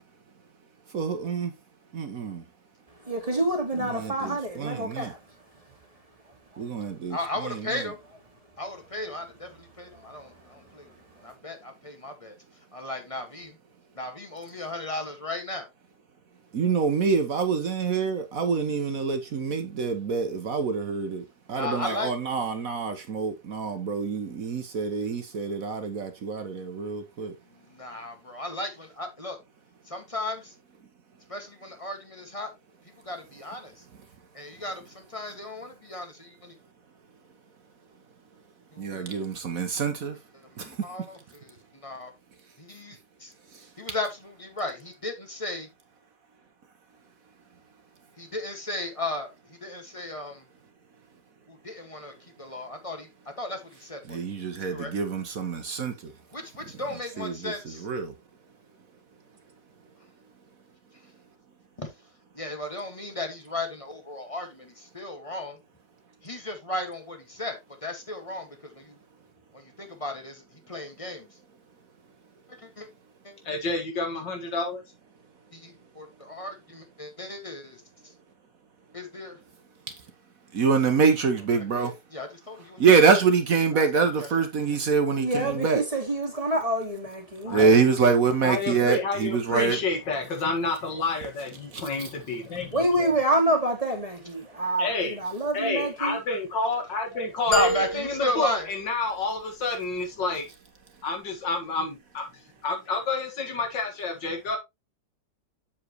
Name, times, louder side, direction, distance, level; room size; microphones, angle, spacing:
voice 1, 0.9-1.5 1.9-2.4 3.8-5.1 6.6-7.9 16.5-27.3 38.8-40.2 40.6-40.7 54.1-56.1 56.9-58.1 80.5-81.9 82.8-85.8 87.5-89.8 91.7-92.1, right 5 dB, 55° right, 1.3 m, -25 dB
voice 2, 3.0-5.2 6.5-6.6 9.9-10.1 85.2-87.6 92.7-96.2, right 1 dB, 20° right, 2.4 m, -27 dB
voice 3, 7.1-8.0 8.6-9.5 9.8-10.9 11.2-12.3 12.7-13.5 14.0-15.7 21.5-22.1 27.7-29.4 29.9-30.5 31.3-32.5 33.1-33.7 34.4-36.5 38.7-39.1 40.8-41.1 41.8-42.1 42.6-43.0 43.2-43.3 43.8-45.7 48.2-49.3 49.6-50.4 51.5-52.1 52.4-53.1 53.4-54.2 54.5-54.9 56.3-57.9 61.8-61.9 62.4-65.6 66.2-68.5 68.8-69.0 69.8-71.3 72.8-72.9 75.5-77.8 78.9-79.4 81.8-82.8 84.2-84.3 97.5-98.7, left 1 dB, 20° left, 1.6 m, -34 dB
voice 4, 73.5-74.8 87.4-87.7 88.4-93.2 94.8-95.2 95.5-100.5 101.0-102.3 102.6-104.6, left 3 dB, 90° left, 2.5 m, -29 dB
sound 1, 97.5-99.6, equal, 40° left, 3.9 m, -29 dB
7.5 x 7.1 x 3.0 m
omnidirectional pair, 1.9 m